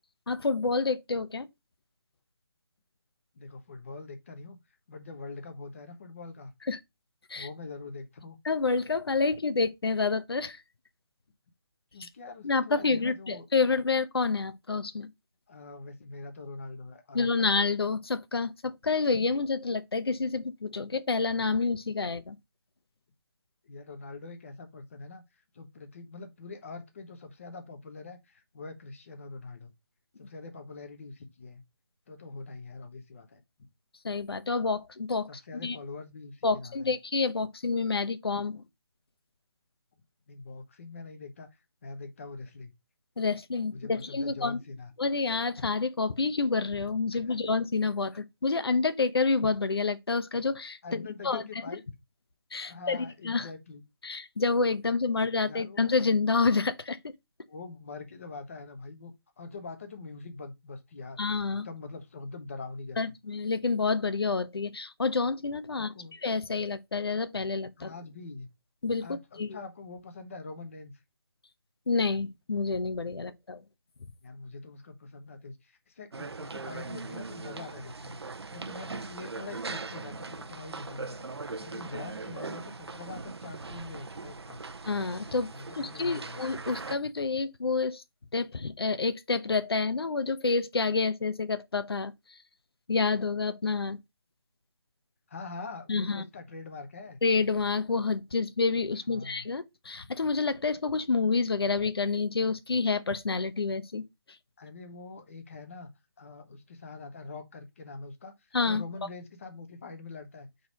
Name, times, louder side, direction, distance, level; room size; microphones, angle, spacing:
voice 1, 0.3-1.5 6.7-6.8 7.3-7.5 8.4-10.6 12.0-12.1 12.4-15.1 17.1-22.4 30.2-30.3 34.0-35.8 36.4-38.6 43.2-44.6 45.0-51.4 52.5-53.5 54.0-57.1 61.2-61.7 63.0-67.9 68.8-69.1 69.4-69.6 71.9-73.6 84.9-85.5 85.8-88.0 88.3-92.4 92.9-94.0 95.9-96.2 97.2-104.0 108.5-108.8, left 4 dB, 70° left, 1.0 m, -28 dB
voice 2, 3.3-4.6 4.9-6.5 7.4-8.4 11.9-13.4 15.5-17.5 23.6-25.2 25.5-29.7 30.2-31.6 32.1-33.4 35.3-36.9 40.3-42.7 43.7-44.9 47.3-47.4 48.1-48.2 50.8-51.8 52.6-53.8 55.4-55.8 57.5-59.1 59.4-61.2 61.6-63.2 65.7-66.1 67.8-68.5 69.0-70.9 74.2-78.2 78.5-84.6 85.5-86.4 95.3-97.2 99.1-99.5 104.6-105.9 106.2-110.5, left 3 dB, 35° left, 1.1 m, -44 dB
sound 1, 76.1-87.0, right 4 dB, 90° right, 0.8 m, -40 dB
4.8 x 4.0 x 5.2 m
figure-of-eight pair, 170°, 13 cm